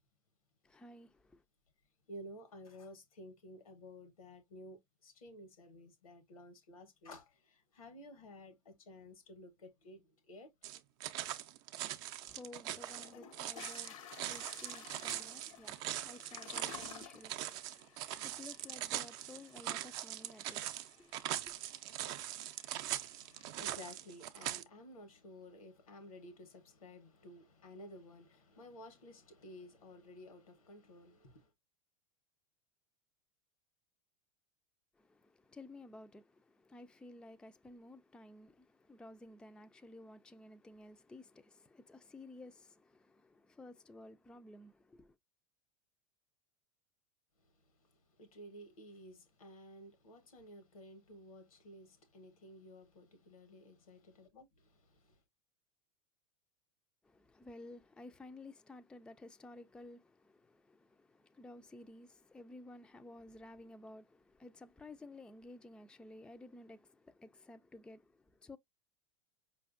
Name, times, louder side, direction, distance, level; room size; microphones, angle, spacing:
voice 1, 0.6-1.4 11.9-21.5 35.0-45.2 57.0-68.6, left 2 dB, 5° left, 0.3 m, -54 dB
voice 2, 2.1-10.5 23.1-31.5 48.2-55.2, left 1 dB, 90° left, 1.1 m, -54 dB
sound 1, 10.6-24.6, right 13 dB, 55° right, 0.5 m, -41 dB
Toilet flush, 12.3-12.4 12.8-23.6, left 8 dB, 70° left, 0.7 m, -55 dB
5.0 x 2.5 x 2.4 m
hypercardioid pair, 100°, 18 cm